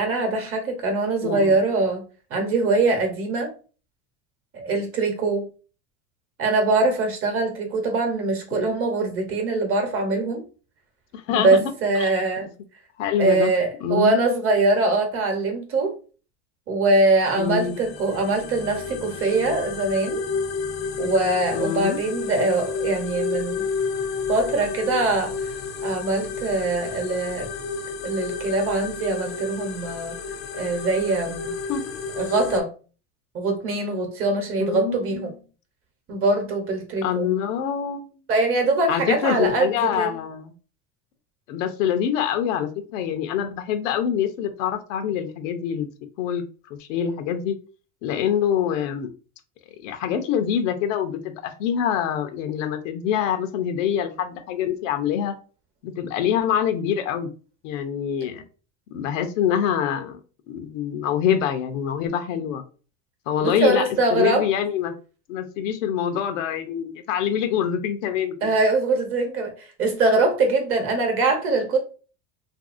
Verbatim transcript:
انا هضحكك، انا وانا قولي. صغيره عندي هوايه قديمه، التريكو. انا بعرف اشتغل تريكو، طبعا مش كل هم غرزتين اللي بعرف اعملهم. بس آه حلو ده. آه مم. وانا صغيره اه اتعلمته، مم. وعملت كو عملت لنفسي كوفيه زمان. و- مم. وبعدين آه، يعني من فتره كده عملت آه، ل- للكلاب عندي، عملت لهم آه، آه، زي غطا، غطنين غطيان عشان يتغطوا مم. بيهم، برضو بالتريكو. الله. فيعني يا دوبك على حاجات فكرة على دي حاجة قد كده. بس لذيذة قوي على فكرة. يعني أنا بحب قوي الناس اللي بتعرف تعمل الحاجات دي، التريكو، الكروشيه، الحاجات دي. لأنه آم، يعني حاجات لذيذة كده، وبتبقى فيها يعني لما تديها مثلا هدية لحد حاجة انتي عاملاها، بتبقى ليها معنى كبير قوي. يعني بحس إنها موهبة، يعني موهبة حلوة. فوالله بصي لا، وانا استمري استغربت. يعني، ما ما تسيبيش الموضوع ده، يعني اتعلمي لك غرزتين كمان كده. آه، اصبر ازاي كمان، استغربت جدا. انا رجعت للكتب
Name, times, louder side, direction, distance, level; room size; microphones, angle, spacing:
voice 1, 0.0-3.5 4.5-5.5 6.4-10.4 11.3-12.5 13.2-15.9 16.7-20.2 21.0-23.6 24.3-25.3 25.8-27.5 28.0-30.2 30.5-31.6 32.2-32.7 33.3-35.3 36.1-37.3 38.3-40.2 63.4-64.5 68.4-71.8, right 3 dB, 35° right, 0.9 m, -23 dB
voice 2, 11.3-11.7 12.0-12.1 12.4-12.5 13.0-13.5 13.8-14.2 17.4-17.8 21.5-22.0 31.7-32.0 34.6-35.3 37.0-38.1 38.9-40.5 41.5-45.9 46.2-46.4 46.7-47.6 48.0-49.1 49.8-55.3 55.8-57.3 57.6-58.4 58.9-60.2 60.5-62.6 63.3-63.8 64.1-64.9 65.3-68.5, left 9 dB, 90° left, 0.7 m, -25 dB
sound 1, 17.2-32.6, left 5 dB, 50° left, 0.5 m, -31 dB
2.9 x 2.6 x 2.5 m
supercardioid pair, 120°, 37 cm